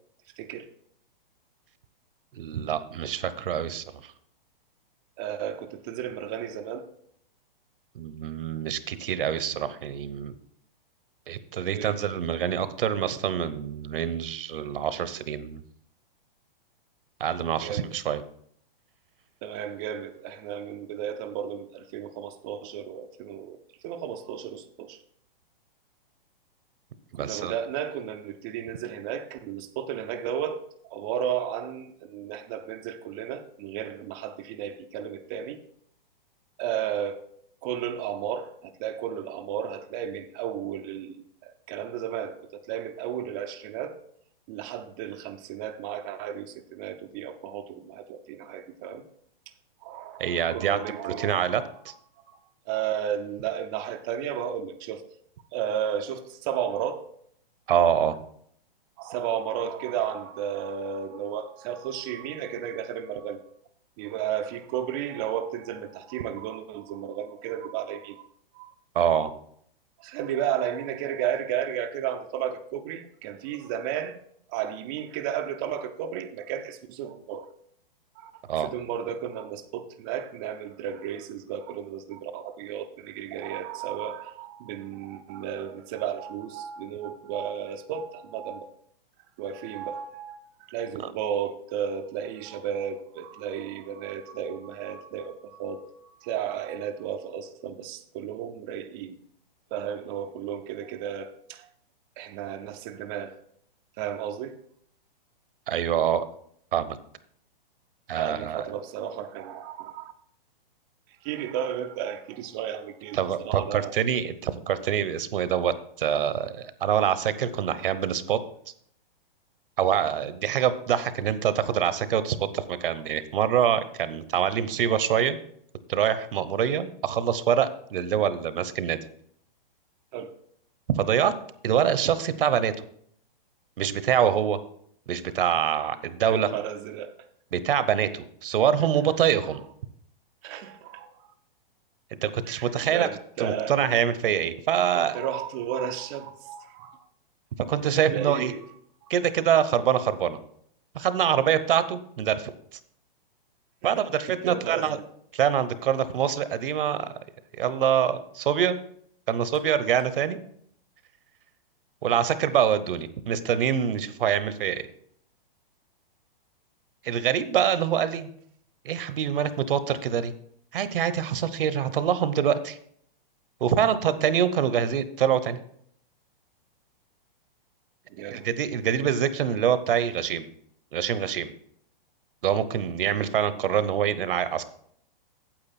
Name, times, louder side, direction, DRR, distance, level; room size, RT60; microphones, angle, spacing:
voice 1, 0.4-0.7 5.2-6.9 11.5-12.0 17.6-17.9 19.4-23.6 23.8-25.0 27.2-35.6 36.6-37.2 37.6-41.2 41.4-44.0 44.5-49.0 49.8-51.7 52.3-52.4 52.7-55.0 55.5-57.0 59.0-63.4 64.0-68.2 68.5-68.7 70.0-74.2 74.5-77.5 78.2-78.3 78.6-88.7 89.4-99.2 99.7-101.7 102.2-103.4 104.0-104.6 108.1-110.1 111.2-113.9 130.1-130.3 136.3-137.1 139.3-139.5 140.4-141.3 142.5-143.7 144.9-147.0 148.1-148.7 149.0-149.1 153.8-155.0 178.1-178.5, right 9 dB, 25° right, 5 dB, 0.4 m, -33 dB
voice 2, 2.3-4.1 7.9-10.3 11.3-15.6 17.2-18.2 27.2-27.5 50.2-51.9 57.7-58.2 68.9-69.3 78.5-78.7 105.7-106.3 106.7-107.0 108.1-108.6 113.1-118.4 119.8-125.4 125.9-129.0 130.9-131.3 131.6-132.7 133.8-134.6 135.1-136.5 137.5-139.6 142.2-143.1 143.4-145.2 147.7-148.5 149.1-150.4 150.9-152.8 153.8-155.0 155.3-157.1 157.6-158.8 159.3-160.4 162.0-164.8 167.0-168.3 168.8-170.3 170.7-172.8 173.6-175.6 178.3-180.5 180.9-181.5 182.4-184.7, right 9 dB, 70° right, 14 dB, 0.9 m, -25 dB
8.9 x 7.7 x 4.2 m, 0.66 s
hypercardioid pair, 145°, 29 cm